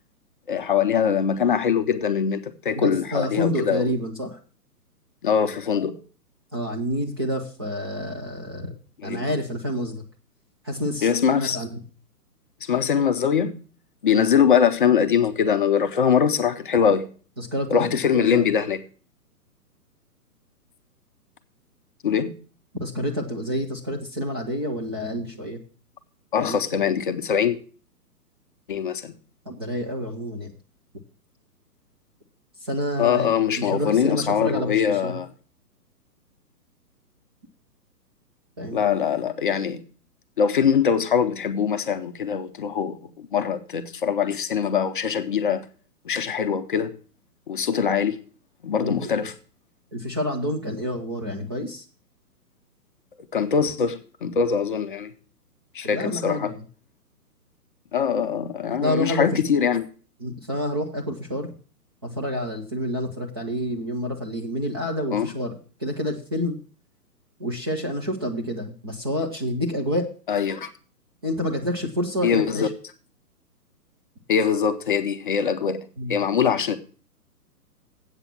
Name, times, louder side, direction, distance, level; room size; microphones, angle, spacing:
voice 1, 0.5-3.8 5.2-6.0 9.0-9.3 11.0-11.6 12.6-13.6 14.0-17.1 17.7-18.8 22.0-22.3 26.3-27.6 28.7-29.1 33.0-35.3 38.7-39.8 40.4-45.7 46.0-46.9 47.5-48.2 48.6-49.3 53.3-55.1 55.7-56.5 57.9-59.9 65.1-65.3 70.3-70.7 72.2-72.7 74.3-75.8 76.1-76.8, left 7 dB, 35° left, 0.6 m, -22 dB
voice 2, 2.8-4.3 6.5-8.7 9.0-10.0 10.6-11.1 11.4-11.8 14.1-14.3 17.4-17.9 18.1-18.4 22.8-25.6 26.4-26.6 29.5-30.5 32.6-35.2 38.6-38.8 48.8-49.1 49.9-51.8 55.8-56.6 58.8-59.4 60.2-61.5 62.0-65.5 65.8-66.6 67.4-70.1 71.2-72.7 76.0-76.2, equal, 15° right, 0.5 m, -28 dB
8.1 x 7.2 x 5.9 m
figure-of-eight pair, 130°, 47 cm